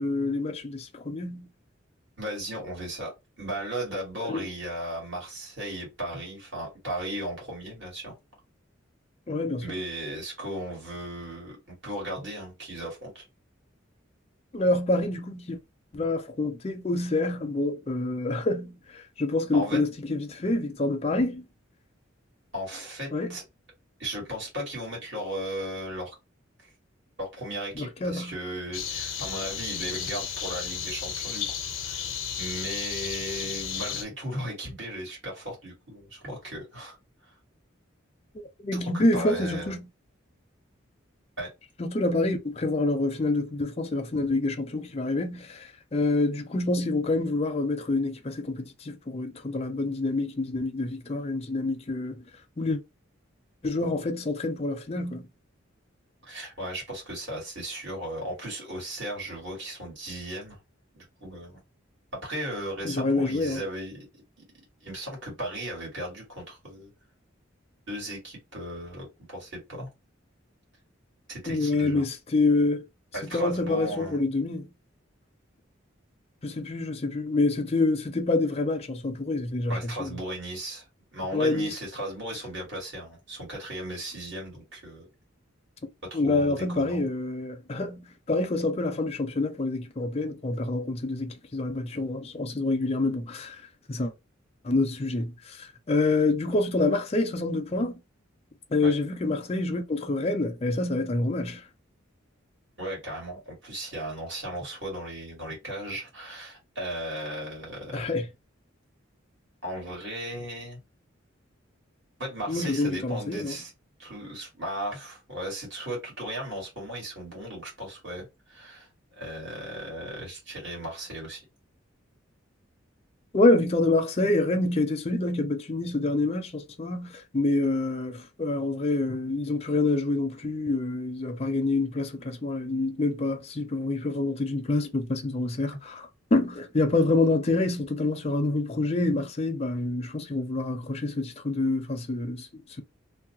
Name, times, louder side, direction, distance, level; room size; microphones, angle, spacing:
voice 1, 0.0-1.5 4.3-4.5 9.3-9.6 14.5-15.6 15.9-21.4 23.1-23.4 27.7-28.4 38.6-39.9 41.8-52.1 52.6-52.8 53.6-55.2 62.8-63.6 71.5-72.9 73.3-74.7 76.4-80.1 81.3-81.7 86.1-93.6 93.9-94.1 94.6-95.3 95.9-98.0 98.7-101.6 107.9-108.3 112.5-113.5 123.3-142.8, left 2 dB, 30° left, 0.5 m, -27 dB
voice 2, 2.2-3.1 3.4-8.1 9.6-11.6 11.8-13.2 19.5-19.8 22.5-23.4 24.0-26.1 27.2-32.0 32.4-36.9 37.2-37.3 38.7-39.8 41.4-41.5 56.2-60.6 60.9-61.6 62.1-64.1 64.8-66.9 67.9-69.9 71.3-72.0 73.1-74.2 79.7-80.8 81.1-85.1 86.1-87.0 98.8-98.9 102.8-108.1 109.6-110.8 112.2-113.7 114.0-121.4, right 1 dB, 60° right, 1.7 m, -36 dB
sound 1, 28.7-34.0, left 8 dB, 85° left, 0.6 m, -33 dB
2.7 x 2.1 x 2.8 m
head